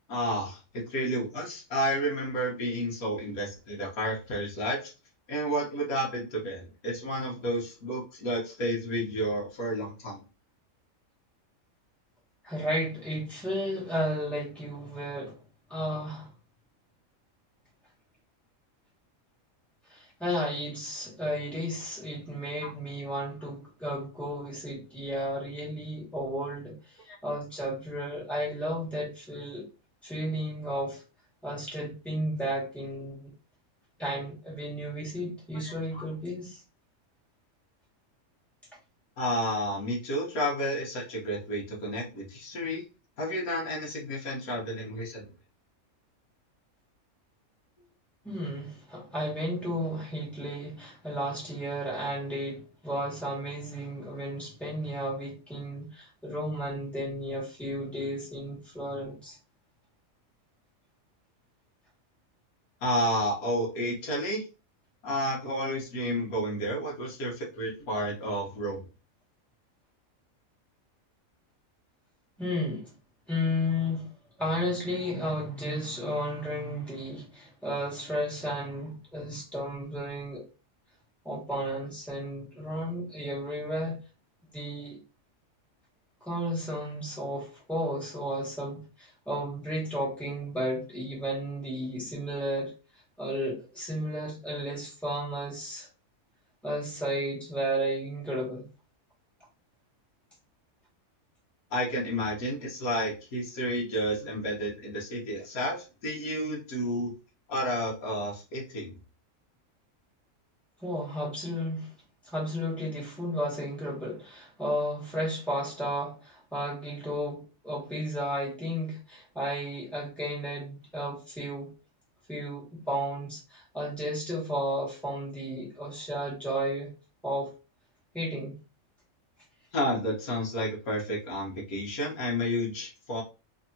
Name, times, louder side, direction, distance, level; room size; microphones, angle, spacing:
voice 1, 0.1-4.9 5.3-10.2 22.6-22.7 27.1-27.2 35.5-36.0 39.2-42.8 43.2-45.2 62.8-64.5 65.0-68.8 101.7-107.1 107.5-109.0 129.7-133.2, equal, 80° left, 1.7 m, -31 dB
voice 2, 12.4-15.4 15.7-16.3 19.9-29.7 30.0-31.0 31.4-33.3 34.0-36.6 48.2-59.4 72.4-72.9 73.3-74.1 74.4-80.4 81.2-84.0 84.5-85.0 86.2-92.7 93.2-95.9 96.6-98.7 110.8-111.9 112.2-121.7 122.3-126.9 127.2-127.5 128.1-128.5, equal, ahead, 1.8 m, -33 dB
3.5 x 3.3 x 2.8 m
omnidirectional pair, 1.5 m